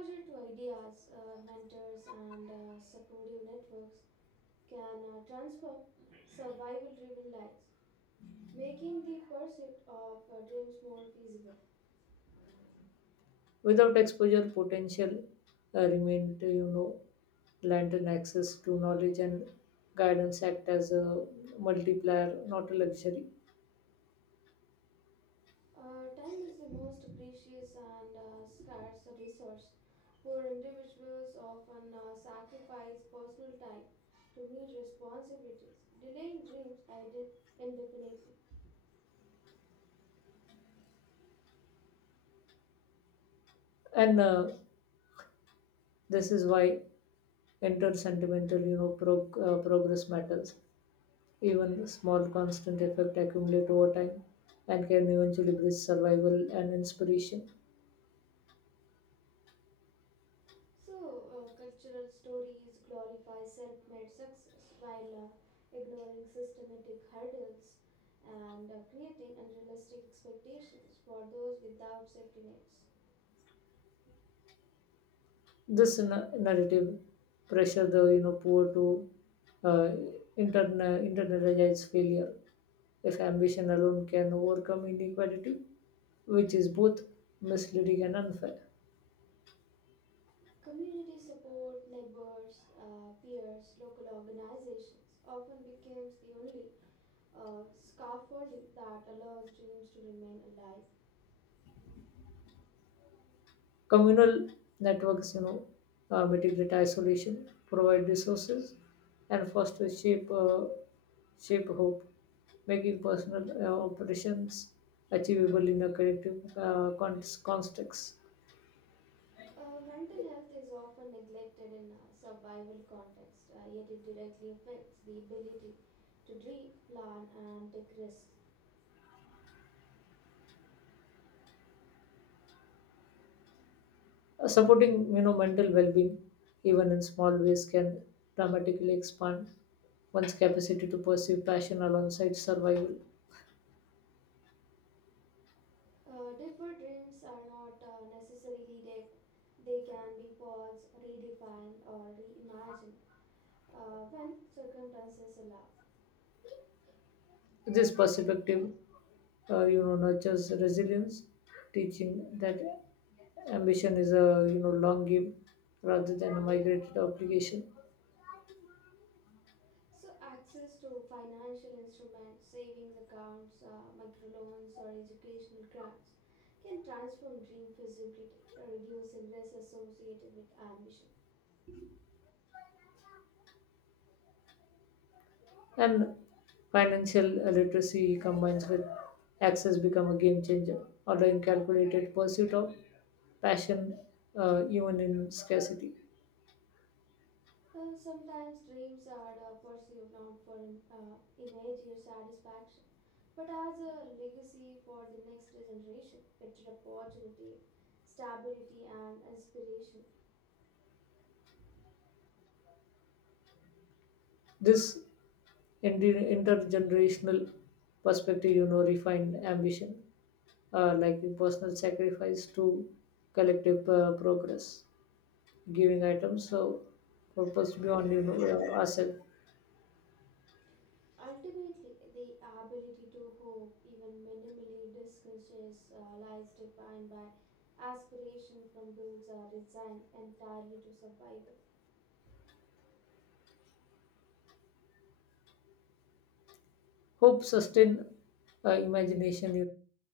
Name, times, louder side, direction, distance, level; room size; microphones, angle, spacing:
voice 1, 0.0-4.0 4.7-7.7 8.5-11.6 25.7-33.9 34.1-37.3 37.6-38.2 60.8-67.7 68.2-72.9 90.6-100.8 119.6-128.3 145.9-149.1 149.6-155.7 156.8-157.0 169.7-176.0 176.2-178.3 178.6-181.1 181.7-181.9 197.7-202.8 203.1-207.6 208.2-210.0 230.7-230.8 231.2-237.3 237.8-241.5, right 1 dB, 55° right, 2.1 m, -48 dB
voice 2, 8.2-8.5 12.7-12.8 13.6-15.2 15.7-17.0 17.6-19.5 20.0-23.3 43.9-44.5 46.1-46.8 47.6-50.5 51.4-54.2 54.7-57.4 75.7-77.0 77.5-79.0 79.6-82.3 83.0-85.6 86.3-86.9 87.4-88.5 103.9-104.5 104.8-105.6 106.1-107.4 107.7-108.7 109.3-110.8 111.4-111.9 112.7-114.7 115.1-118.1 119.4-119.5 134.4-136.2 136.6-138.0 138.4-139.4 140.1-143.0 143.3-143.4 157.7-158.7 159.5-161.2 161.5-162.8 163.4-165.3 165.8-167.6 168.2-168.4 182.5-182.6 185.8-186.1 186.7-189.1 189.4-192.8 193.4-194.0 194.3-195.9 214.6-215.0 215.8-217.5 218.0-220.0 220.7-222.8 223.3-224.8 225.7-226.8 227.4-229.1 247.2-248.0 248.6-249.6, left 9 dB, 80° left, 0.7 m, -29 dB
9.8 x 5.1 x 2.8 m
hypercardioid pair, 65°, 13 cm